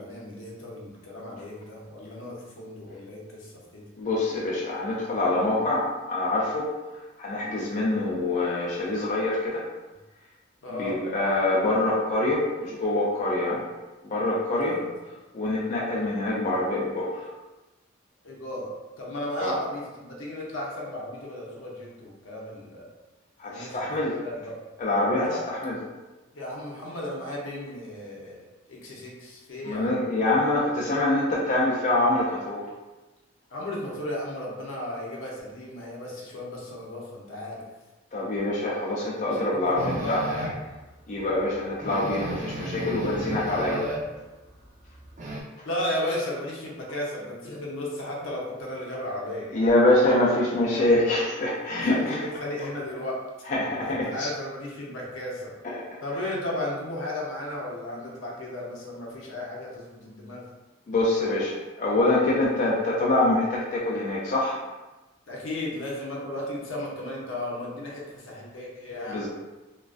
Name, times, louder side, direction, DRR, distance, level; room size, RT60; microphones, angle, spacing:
voice 1, 0.0-3.8 10.6-11.0 14.6-14.9 18.2-22.9 23.5-23.9 24.2-24.6 25.2-25.5 26.3-28.4 28.7-30.0 33.5-37.6 39.3-40.5 43.2-44.1 45.6-49.5 51.7-53.2 53.8-55.5 56.0-60.4 65.3-69.2, left 1 dB, 80° left, -3 dB, 0.6 m, -34 dB
voice 2, 4.0-6.7 7.2-9.7 10.7-13.6 14.0-14.8 15.3-17.3 19.4-19.5 23.4-24.2 24.8-25.8 29.6-32.7 38.1-40.2 41.1-43.8 49.5-52.2 53.5-54.3 55.6-55.8 60.9-64.6 69.1-69.3, left 2 dB, 40° left, -5 dB, 0.4 m, -25 dB
sound 1, 39.8-40.7 41.2-41.3 41.5-41.6 41.8-44.2 44.5-45.4, right 1 dB, 40° right, 0.4 m, -34 dB
2.3 x 2.2 x 2.3 m, 1.1 s
head